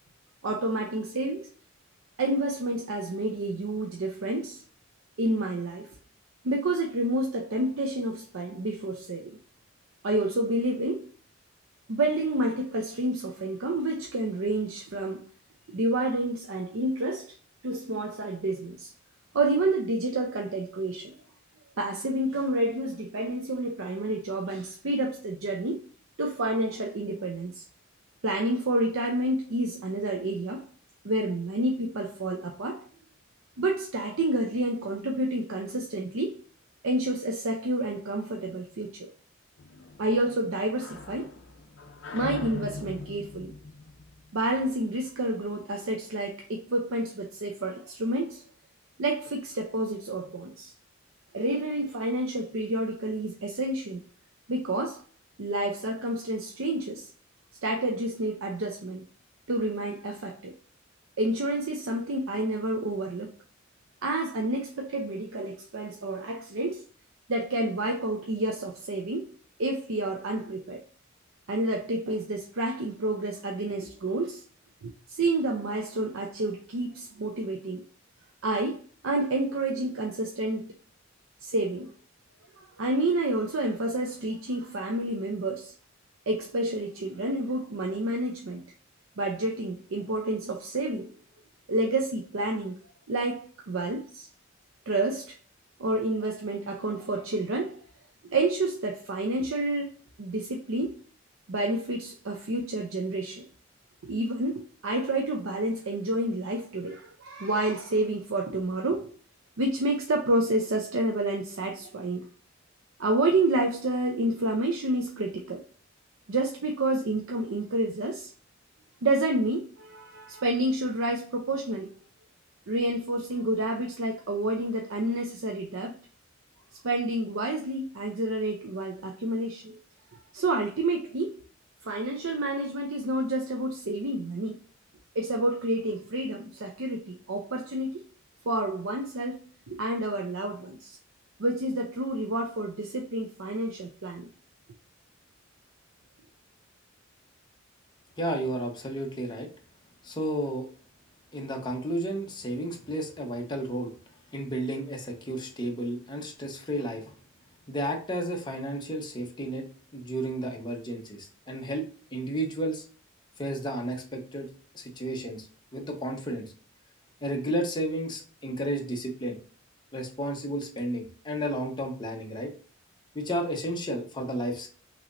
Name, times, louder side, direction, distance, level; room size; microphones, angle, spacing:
voice 1, 0.4-1.5 2.2-4.6 5.2-5.9 6.4-9.4 10.0-11.1 11.9-15.2 15.7-17.3 17.6-18.9 19.3-21.1 21.8-25.8 26.2-27.6 28.2-30.6 31.0-32.9 33.6-36.3 36.8-39.1 40.0-41.3 42.1-43.5 44.3-48.4 49.0-50.7 51.3-54.0 54.5-55.0 55.4-57.1 57.6-59.1 59.5-60.5 61.2-63.3 64.0-66.8 67.3-69.3 69.6-70.8 71.5-74.4 74.8-77.8 78.4-80.7 81.4-81.9 82.6-85.7 86.3-88.6 89.2-91.1 91.7-92.8 93.1-94.3 94.9-95.4 95.8-97.8 98.3-99.9 100.2-100.9 101.5-103.5 104.0-109.1 109.6-112.3 113.0-115.6 116.3-118.3 119.0-121.9 122.7-126.0 126.8-129.8 130.3-131.4 131.8-134.6 135.1-138.0 138.5-139.4 139.7-141.0 141.4-144.3, right 1 dB, 90° right, 0.6 m, -29 dB
sound 1, 39.6-45.0, left 3 dB, 60° left, 0.6 m, -41 dB
voice 2, 148.2-149.5 150.0-150.7 151.3-153.9 154.3-157.2 157.7-159.7 159.9-161.8 162.1-162.8 163.4-164.5 164.7-165.5 165.7-166.4 167.2-169.4 169.9-172.5 173.1-174.7, right 1 dB, 25° left, 1.1 m, -32 dB
5.9 x 3.0 x 2.6 m
head